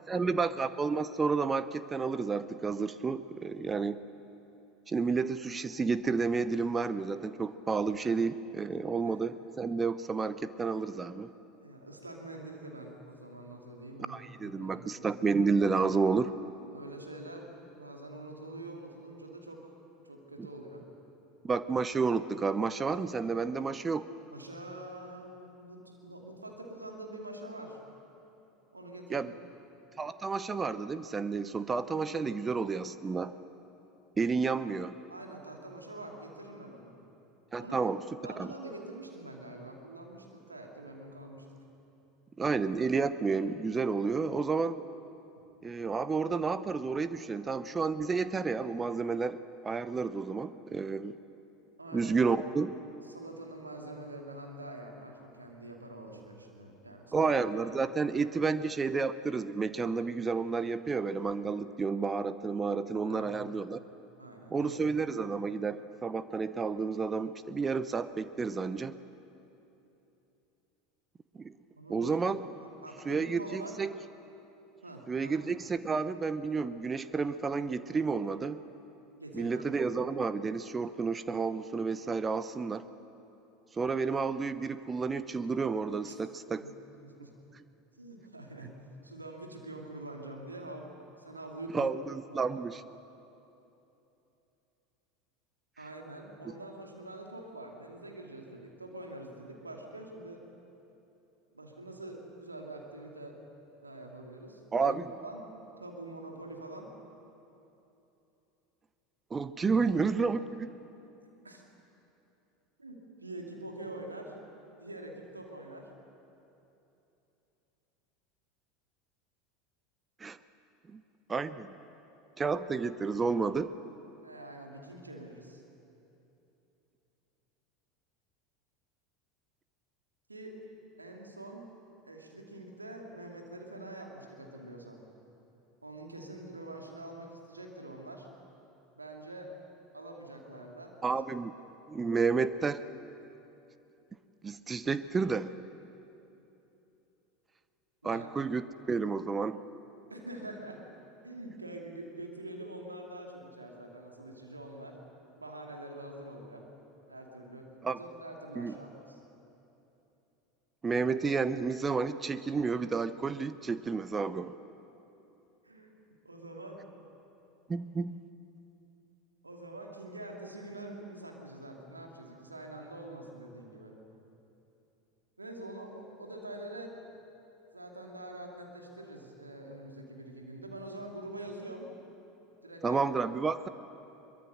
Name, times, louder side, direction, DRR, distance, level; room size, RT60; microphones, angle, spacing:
voice 1, 0.1-4.0 4.9-11.3 14.1-16.3 21.4-24.0 29.1-29.3 30.0-33.3 34.2-35.0 37.5-38.0 38.4-38.5 42.4-44.8 45.6-51.2 51.9-52.7 57.1-63.8 64.5-68.9 71.3-71.5 71.9-72.4 73.1-73.9 75.1-78.6 79.3-82.9 83.7-86.6 91.7-92.8 104.7-105.0 109.3-110.7 120.2-120.4 120.9-121.0 121.3-121.7 122.4-123.7 141.0-141.5 141.9-142.8 144.4-145.5 148.0-149.6 157.8-158.0 158.6-158.7 160.8-164.5 167.7-168.2 182.8-183.7, right 4 dB, 20° right, 13 dB, 0.8 m, -31 dB
voice 2, 11.6-15.1 16.7-17.5 17.8-19.6 20.0-20.8 24.3-27.8 28.7-29.3 35.1-36.9 37.6-37.8 38.2-41.5 51.8-52.4 53.0-57.3 57.9-58.0 63.0-63.4 64.2-64.8 71.8-72.2 72.6-73.8 74.8-75.5 79.2-79.6 86.1-86.2 86.6-86.7 87.0-87.3 88.0-90.9 91.2-91.9 92.3-92.5 95.8-100.4 101.5-103.4 103.8-105.5 105.8-106.9 111.4-111.6 112.8-114.3 114.8-115.9 124.2-125.6 130.3-130.6 131.0-131.7 132.0-135.0 135.8-138.3 139.0-139.5 139.9-141.2 148.0-148.3 150.1-150.8 151.2-155.0 155.4-156.7 157.1-159.2 165.6-165.9 166.2-167.0 169.4-174.0 175.4-177.0 177.7-181.9 182.6-183.0, right 1 dB, 85° right, 1 dB, 2.5 m, -45 dB
23.0 x 22.5 x 6.5 m, 2.9 s
figure-of-eight pair, 75°, 0 cm